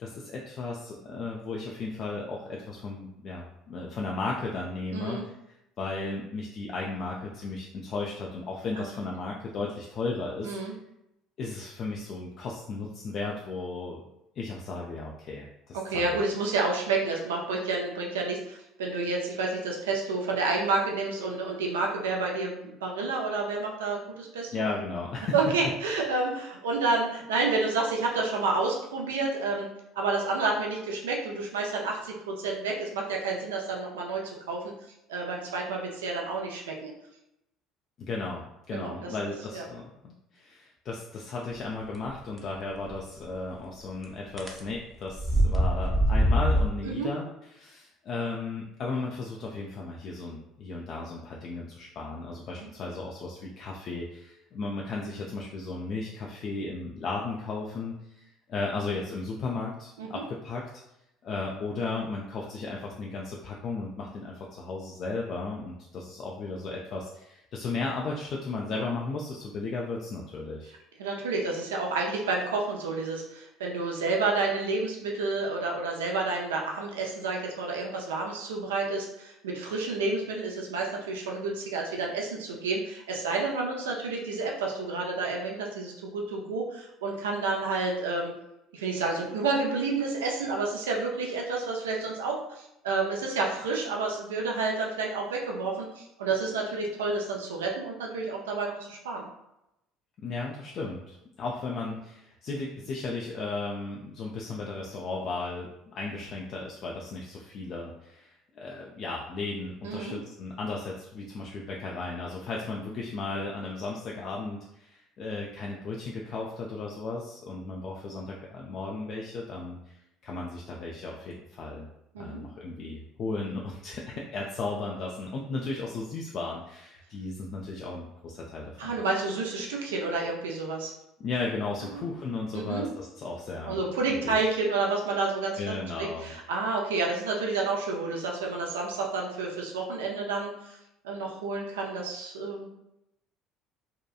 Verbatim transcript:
Das ist etwas, äh, wo ich auf jeden Fall auch etwas vom ja, äh, von der Marke dann nehme, Mhm. weil mich die Eigenmarke ziemlich enttäuscht hat. Und auch wenn das von der Ah. Marke deutlich teurer ist, Mhm. ist es für mich so 'n Kosten-Nutzen-Wert, wo ich auch sage: „Ja, okay, das Okay, ja zahle gut, es ich.“ muss ja auch schmecken. Es macht bringt ja bringt ja nichts, wenn du jetzt, ich weiß nicht, das Pesto von der Eigenmarke nimmst und und die Marke wäre bei dir Barilla oder wer macht da gutes Pesto? Ja, genau. Okay, ähm, und dann nein, wenn du sagst: „Ich habe das schon mal ausprobiert, ähm, aber das andere hat mir nicht geschmeckt“ und du schmeißt dann achtzig Prozent weg. Es macht ja keinen Sinn, das dann noch mal neu zu kaufen. Äh, beim zweiten Mal wird's dir ja dann auch nicht schmecken. Genau, Genau, genau, das weil ist das, ja. äh das das hatte ich einmal gemacht und daher war das, äh, auch so 'n etwas ne, das war einmal und nie Mhm. wieder. Ähm, aber man versucht auf jeden Fall mal hier so 'n hier und da so 'n paar Dinge zu sparen. Also, beispielsweise auch so was wie Kaffee. Ma man kann sich ja zum Beispiel so 'n Milchkaffee im Laden kaufen, äh, also jetzt im Supermarkt Mhm. abgepackt, äh, oder man kauft sich einfach 'ne ganze Packung und macht den einfach zu Hause selber. Und das ist auch wieder so etwas desto mehr Arbeitsschritte man selber machen muss, desto billiger wird's natürlich. Ja, natürlich. Das ist ja auch eigentlich beim Kochen so, dieses wenn du selber deine Lebensmittel oder oder selber dein da Abendessen, sage ich jetzt mal, oder irgendwas Warmes zubereitest mit frischen Lebensmitteln, ist es meist natürlich schon günstiger, als wieder an Essen zu gehen. Es sei denn, man nutzt natürlich diese App, was du grade da erwähnt hast, dieses Too Good To Go und kann dann halt, ähm, ich will nicht sagen, so 'n übergebliebenes Essen, aber es ist ja wirklich etwas, was vielleicht sonst auch ähm, es ist ja frisch, aber es würde halt dann vielleicht auch weggeworfen. Und das ist natürlich toll, das dann zu retten und natürlich auch dabei noch zu sparen. Ja, das stimmt. Auch wenn man sidig sicherlich, ähm, so 'n bisschen bei der Restaurantwahl eingeschränkter ist, weil das nicht so viele, äh, ja, Läden Mhm. unterstützen, anders jetzt wie zum Beispiel Bäckereien. Also, falls man wirklich mal an 'nem Samstagabend, äh, keine Brötchen gekauft hat oder so was und man braucht für Sonntag äh, morgen welche, dann kann man sich da welche auf jeden Fall, äh, Mhm. noch irgendwie holen und erzaubern lassen. Und natürlich auch so Süßwaren, die sind natürlich auch 'n großer Teil Ah, du davon. meinst so süße Stückchen oder irgendwie so was? Ja, genau, so Ah, Kuchen und so was, mhm. das ist auch sehr Also, beliebt. Puddingteilchen oder was man da so ganz klassisch kriegt. Genau. Ah, okay, ja, das ist natürlich dann auch schön, wo du sagst, wenn man das Samstag dann für fürs Wochenende dann, äh, noch holen kann, das, ähm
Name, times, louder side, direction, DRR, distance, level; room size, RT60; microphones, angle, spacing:
voice 1, 0.0-5.3 5.8-10.7 11.4-14.0 14.4-16.2 24.5-25.3 38.0-47.2 47.5-60.8 61.2-70.7 100.2-119.9 120.2-121.9 122.2-128.9 131.2-133.8 134.1-134.4 135.6-136.3, left 3 dB, 55° left, -2 dB, 0.3 m, -35 dB
voice 2, 4.9-5.2 8.8-8.9 10.4-10.7 15.7-24.6 25.3-29.7 30.0-34.7 35.1-36.9 38.7-39.0 39.5-39.6 46.8-47.1 52.6-52.7 60.0-60.1 71.0-88.3 88.7-99.3 109.8-110.2 122.1-122.4 128.8-130.9 131.8-132.0 132.5-132.9 133.7-140.8 141.0-142.7, right 3 dB, 85° right, 0 dB, 0.4 m, -30 dB
sound 1, 42.9-43.0 44.4-44.6 45.1-46.7, equal, 15° right, 0.6 m, -23 dB
2.8 x 2.2 x 2.3 m, 0.85 s
hypercardioid pair, 65°, 0 cm